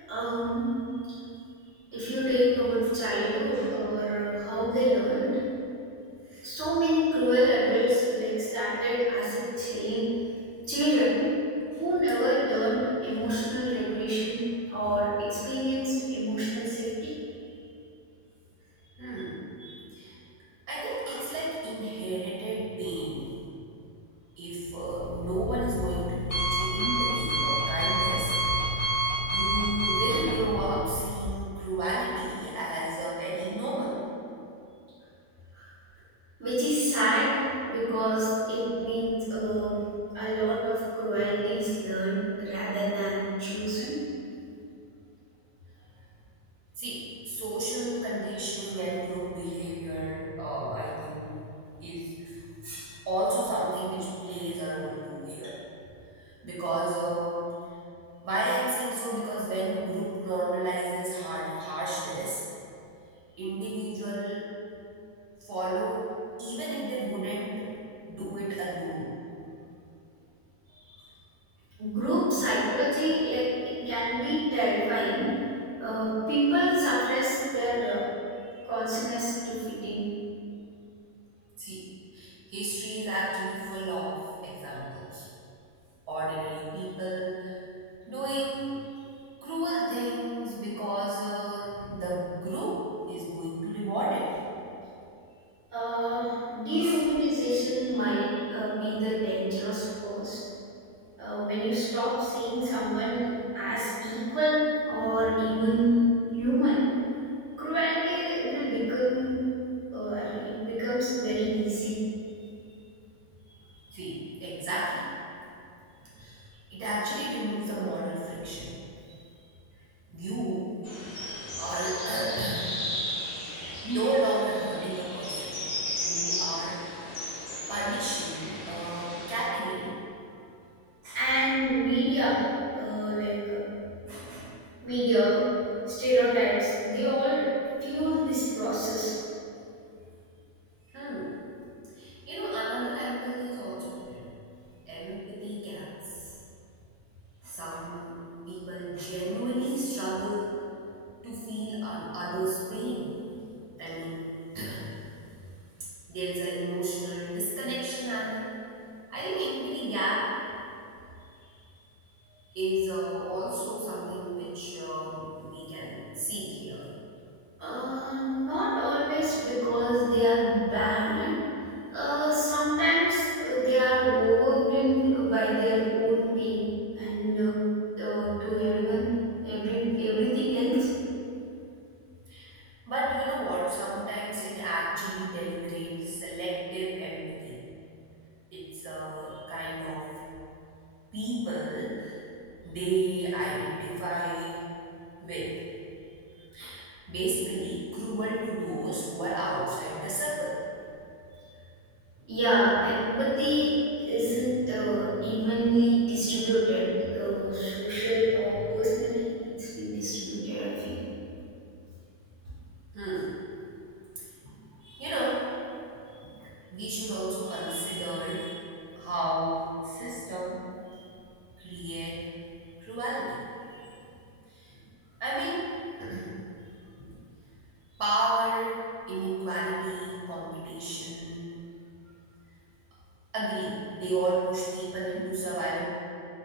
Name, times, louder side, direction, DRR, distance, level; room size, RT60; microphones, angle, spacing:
voice 1, 0.1-0.7 1.9-5.4 6.4-10.0 10.7-11.3 11.8-14.4 14.7-17.1 19.6-19.7 35.5-35.7 36.4-37.4 37.6-39.8 40.1-44.0 71.8-75.3 75.8-78.0 78.6-80.0 95.7-100.4 101.2-104.6 104.9-106.0 106.3-106.8 107.6-109.3 109.9-111.9 131.1-132.4 132.7-133.6 134.8-135.4 135.9-137.5 137.8-139.2 167.6-171.4 171.9-179.1 179.4-180.9 189.3-189.4 196.6-196.7 201.3-201.4 202.2-211.0 220.9-221.0 223.7-223.8 227.0-227.1, right 1 dB, 55° right, -11 dB, 1.1 m, -27 dB
voice 2, 19.0-19.4 19.9-20.2 20.7-23.3 24.4-28.9 29.3-34.0 40.4-40.5 46.8-51.3 51.8-55.6 56.2-57.5 58.2-62.5 63.4-64.5 65.4-66.0 66.4-67.7 68.1-69.1 70.7-71.2 77.8-77.9 78.4-78.7 81.6-81.9 82.1-85.3 86.1-87.6 88.1-88.8 89.4-94.4 96.7-97.1 110.2-110.3 113.9-115.1 116.2-116.4 116.7-118.8 120.1-120.7 121.1-122.8 123.8-125.6 125.9-130.0 131.0-131.5 134.1-134.5 140.9-141.4 141.9-144.3 144.9-145.9 146.2-146.3 147.4-148.2 148.5-150.6 151.2-153.2 153.8-154.9 156.1-158.5 159.1-160.3 162.5-166.9 182.3-187.6 188.5-190.1 191.1-192.3 192.6-194.6 195.2-195.6 196.5-200.6 204.3-204.4 207.4-207.5 212.9-213.3 214.8-215.5 216.4-218.6 219.0-220.6 221.6-222.3 222.8-223.4 224.5-224.8 225.2-226.3 228.0-231.5 233.3-235.9, right 1 dB, 90° right, -7 dB, 1.1 m, -32 dB
Alarm, 24.9-31.3, right 1 dB, 25° left, 1.0 m, -29 dB
sound 1, 120.8-129.4, left 1 dB, 50° left, 0.7 m, -35 dB
2.6 x 2.4 x 2.8 m, 2.6 s
omnidirectional pair, 1.6 m